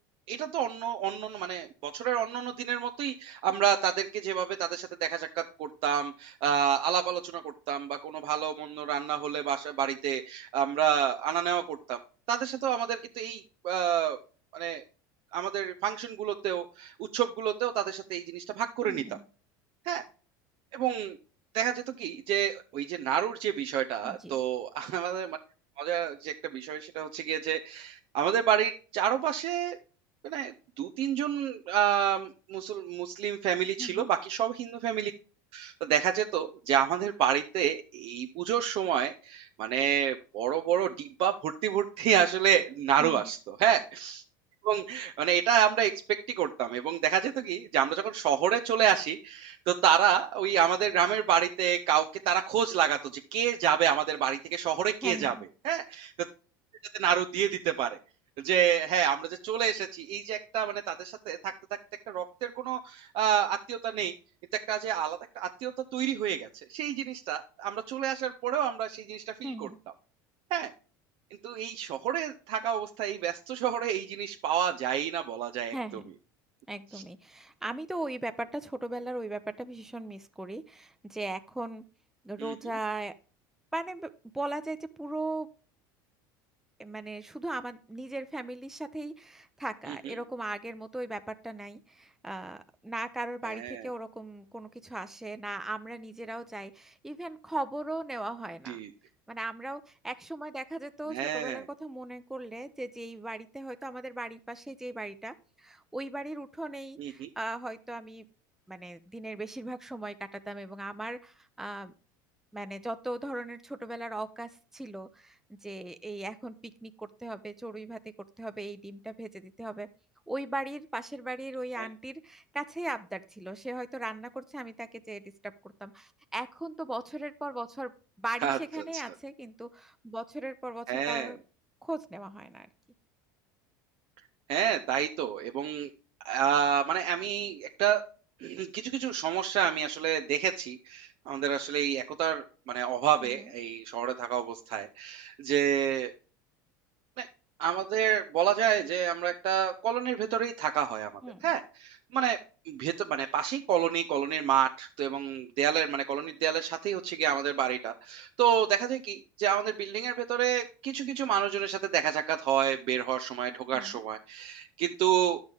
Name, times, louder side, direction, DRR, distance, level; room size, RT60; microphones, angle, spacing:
voice 1, 0.3-7.4 7.7-12.0 12.3-14.2 14.5-14.8 15.3-19.0 19.8-20.0 20.7-21.2 21.5-25.4 25.8-29.8 30.2-35.1 35.5-44.2 44.6-55.3 55.6-56.3 56.9-58.0 58.4-61.5 62.1-64.1 64.5-69.7 70.5-70.7 71.4-75.8 76.9-77.0 82.4-82.5 93.5-93.8 98.7-98.9 101.1-101.6 107.0-107.3 121.8-121.9 128.4-128.6 128.9-129.0 130.9-131.3 134.5-135.9 136.2-138.0 138.4-146.1 147.2-147.3 147.6-151.1 151.4-152.4 152.7-165.4, right 9 dB, 55° right, 6 dB, 0.6 m, -29 dB
voice 2, 18.8-19.3 24.0-24.4 33.8-34.1 43.0-43.3 55.0-55.4 69.4-69.8 75.7-76.0 76.7-81.8 82.2-83.1 83.7-85.5 86.8-98.8 99.3-108.3 108.7-111.9 112.5-116.5 116.8-118.0 118.4-119.9 120.3-127.9 128.2-131.4 131.8-132.7 143.2-143.5 151.2-151.5 163.7-164.0, right 2 dB, 5° right, 8 dB, 0.6 m, -38 dB
10.5 x 6.4 x 3.4 m, 0.37 s
hypercardioid pair, 90°, 11 cm